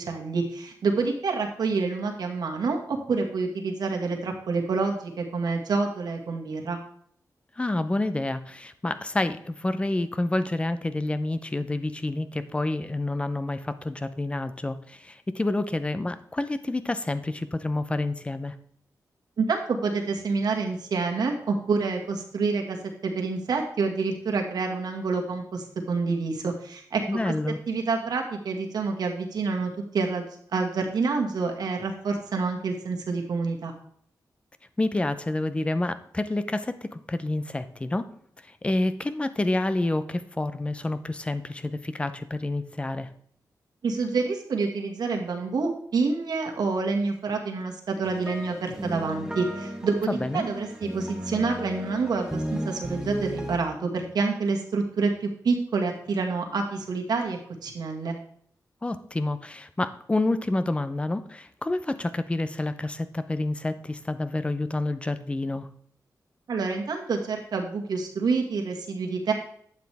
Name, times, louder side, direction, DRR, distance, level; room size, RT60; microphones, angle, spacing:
voice 1, 0.0-6.8 19.4-22.8 23.0-27.3 27.7-33.7 43.8-58.2 66.5-69.3, right 4 dB, 80° right, 2 dB, 1.9 m, -28 dB
voice 2, 7.6-18.5 27.1-27.6 34.8-38.1 38.6-43.1 50.1-50.4 58.8-65.7, left 2 dB, 15° left, 12 dB, 0.7 m, -28 dB
sound 1, 48.0-53.6, equal, 10° right, 1.3 m, -34 dB
12.0 x 8.2 x 3.5 m, 0.63 s
wide cardioid pair, 145°, 7 cm